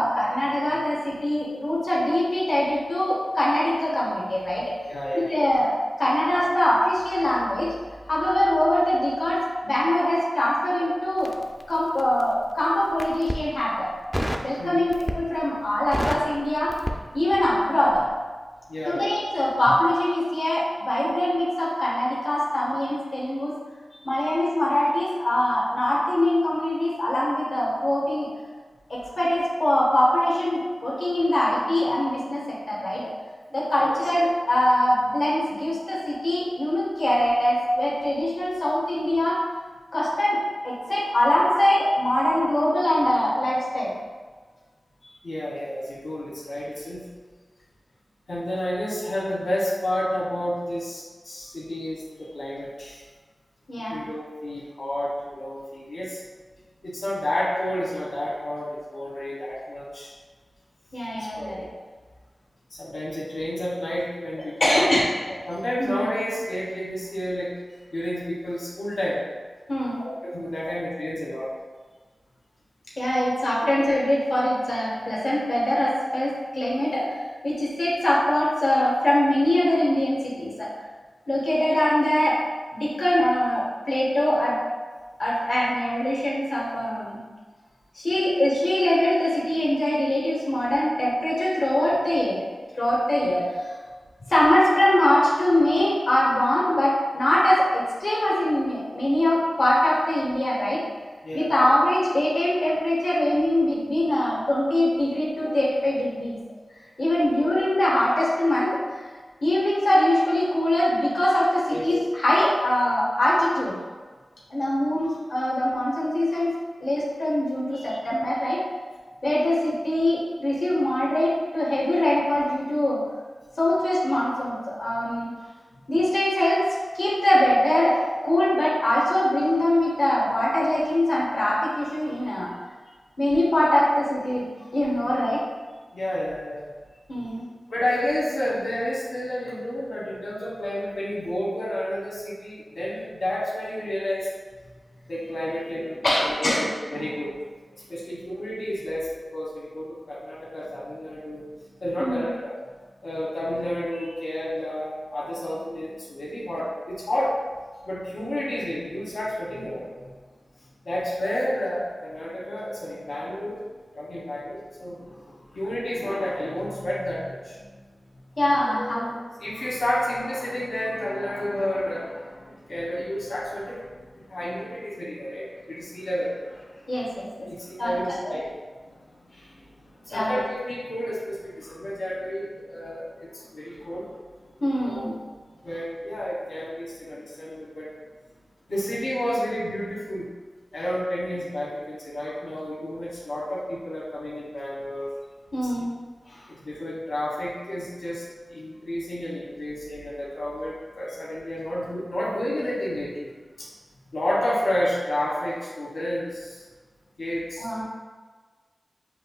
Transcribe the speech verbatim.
Karnataka, the city roots are deeply tied to Kannadiga community, right? Yeah, It, yeah. uh, Kannada is the official language. However, over the decades, Bangalore has transferred into com- uh, cosmopolitan habit, welcoming people from all across India, even abroad. Yeah. Today, its uh, population is a vibrant mix of Kannadikas, Tamilians, Telugus, Malayalis, Marathis, uh, North Indian communities, along with the floating expatriate po- population working in the I T and business sector, right? The Yes. cultural uh, blends gives the city unique characters where traditional South India custom exist alongside modern global and uh, lifestyle. Yeah, yeah, as you told, it's right itself. And then I guess uh, the best part about this city is the climate. We Yeah. don't feel hot, we don't feel yes. It's not that cold, it's not that hot, it won't rain that much. Yeah, It's yeah, right. quite. Sometimes it rains at night when people. Sometimes Hmm. nowadays, lately this year, like during people's school time, Hmm. during that time it rains a lot. Yeah, it's often celebrated for its uh, pleasant weather as well as climate, which sets apart uh, from many other Indian cities. Located on the Deccan uh, Plateau at, at an elevation of um, sea, sea level, the city enjoys relative modern temperature throughout the year. Throughout the year. Summers from March to May are warm, but not as extreme as in ma- many of part of the India, right? With Yeah, average daytime temperature ranging between uh, twenty-eight degree to thirty-five degrees. Even during the hottest month, evenings are usually cooler because of the city's yes, high uh, altitude. And the moons, uh, the monsoon season lasts from June to September, right? Where the city receives moderate to heavy rainfall due to southwest monsoons. Um, these times helps keep the weather cool, but also bring them with the water leakings and traffic issue in uh, many part of the city. You know, right? yeah, yeah, yeah. Hmm. But I guess uh, there is still an improvement in terms of climate. When you go to another city, then that's when you realize the climate level in both is very good. Especially humidity is less because when you go to Karnataka, Tamil Nadu, sorry, not Hmm. Karnataka, uh, Tamil Nadu, Kerala, other South India, it's very hot. It's hot, but humidity is little. You start sweating a lot. That's where uh, Karnataka, sorry, Bangalore, talking Bangalore, so humidity is not that high. You won't sweat that much. Yeah. How? If you start simplicity, then Tamil Nadu or uh, Kerala, you will start sweating. High humidity is very high, right? It is sea level. Yes, yes, yes. Its sea Uh, level is high. yeah. Sometimes it will be cold, especially December, January. Uh, it's very cold. Hmm. But yeah, it can be still understandable. But the city was very beautiful around ten years back. You can say right now, humans, lot of people are coming in Bangalore. Hmm. It's becoming traffic is just increasing and increasing, and the government uh, suddenly are not do, not doing anything lately. Lot of rush, traffic, students, kids. Uh,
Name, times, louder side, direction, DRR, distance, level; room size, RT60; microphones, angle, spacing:
voice 1, 0.0-4.8 5.1-7.7 8.1-11.3 11.7-13.9 14.4-16.8 17.1-18.1 18.8-23.5 24.0-28.3 28.9-33.0 33.5-39.4 39.9-43.9 53.7-54.0 60.9-61.6 64.6-65.1 65.8-66.0 69.7-70.0 73.0-77.2 77.4-80.7 81.3-82.4 82.7-84.6 85.2-87.2 87.9-92.4 92.8-93.5 94.3-100.8 101.3-106.4 107.0-108.8 109.4-113.8 114.5-116.5 116.8-118.6 119.2-123.0 123.6-125.3 125.9-126.7 126.9-132.5 133.2-135.5 137.1-137.4 146.0-146.6 152.0-152.3 168.4-169.1 176.9-177.5 177.8-178.0 178.2-178.3 180.1-180.3 184.6-185.2 195.5-195.9 207.6-207.8, left 1 dB, 70° left, -6 dB, 1.2 m, -23 dB
voice 2, 4.9-5.5 14.6-14.8 18.7-19.0 23.9-24.0 33.8-33.9 45.2-47.0 48.3-53.0 53.9-56.2 56.8-60.1 61.2-61.5 62.7-64.9 65.5-67.5 67.9-69.2 70.0-71.5 73.6-73.7 88.2-88.4 101.2-101.5 107.4-107.5 111.7-111.8 117.7-118.0 135.9-136.7 137.7-144.3 145.1-151.5 151.8-152.5 153.0-157.3 157.8-160.1 160.8-163.6 163.9-167.7 168.7-169.0 169.4-176.9 177.5-178.5 178.8-179.3 179.7-184.1 185.6-187.9 188.7-190.3 190.7-195.1 195.6-195.7 196.5-198.2 198.5-203.3 203.6-203.7 204.1-206.6 207.2-207.7, left 1 dB, 90° left, -8 dB, 1.4 m, -30 dB
Crackle, 11.2-12.3 12.9-13.5 14.1-14.5 14.9-15.4 15.7-17.6 17.9-18.1, equal, 5° right, 0.4 m, -29 dB
7.6 x 2.8 x 2.3 m, 1.4 s
wide cardioid pair, 70°, 0 cm